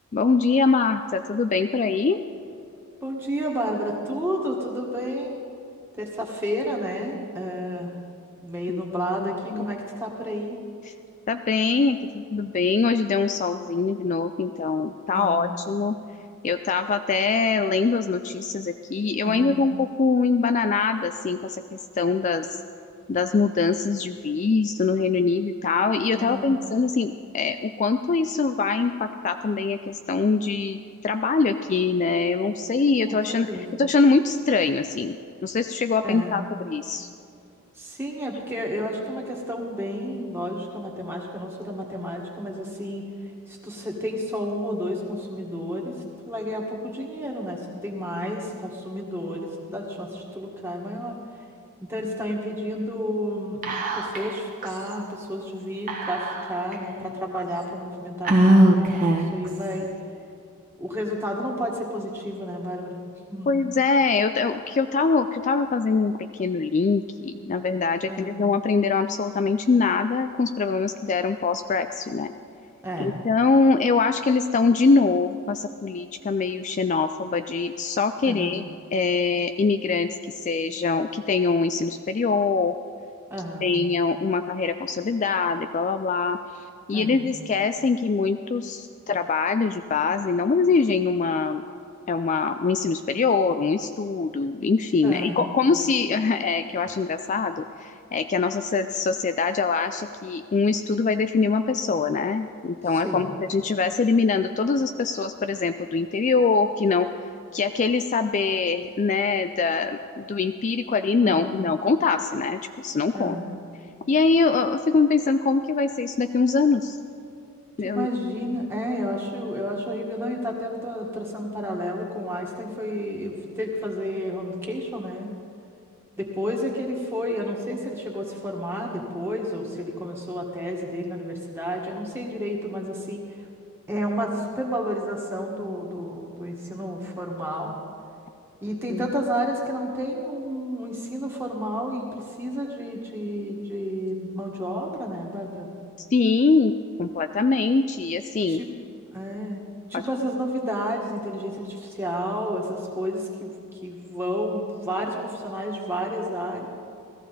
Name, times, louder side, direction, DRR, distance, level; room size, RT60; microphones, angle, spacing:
voice 1, 0.1-2.2 9.2-9.7 11.3-16.0 16.4-22.5 23.1-33.5 33.8-37.1 63.5-66.1 66.4-72.3 73.0-78.7 78.9-82.7 83.6-91.6 92.1-107.1 107.5-113.4 114.1-117.0 117.8-118.1 138.9-139.1 146.1-146.7 147.0-148.6 149.9-150.0, left 4 dB, 35° left, 9 dB, 0.3 m, -23 dB
voice 2, 3.0-5.3 6.0-7.9 8.4-10.6 15.1-15.6 19.2-19.6 26.1-26.6 33.1-33.7 36.0-36.5 37.7-43.0 43.5-45.9 46.2-51.1 51.8-53.7 53.9-59.9 60.8-63.0 63.3-63.5 68.1-68.4 72.8-73.2 78.2-78.6 83.3-83.9 86.9-87.3 95.0-95.5 102.9-103.3 111.2-111.5 113.1-113.5 117.8-125.3 126.2-133.4 133.9-137.7 138.6-145.7 148.5-148.7 149.1-149.6 149.9-153.5 153.8-156.6, equal, 10° right, -1 dB, 1.7 m, -31 dB
Whispering, 53.6-54.3 54.6-54.7 55.9-56.7 57.3-57.4 58.2-59.5, right 1 dB, 40° right, 1.4 m, -20 dB
17.5 x 14.0 x 4.1 m, 2.6 s
head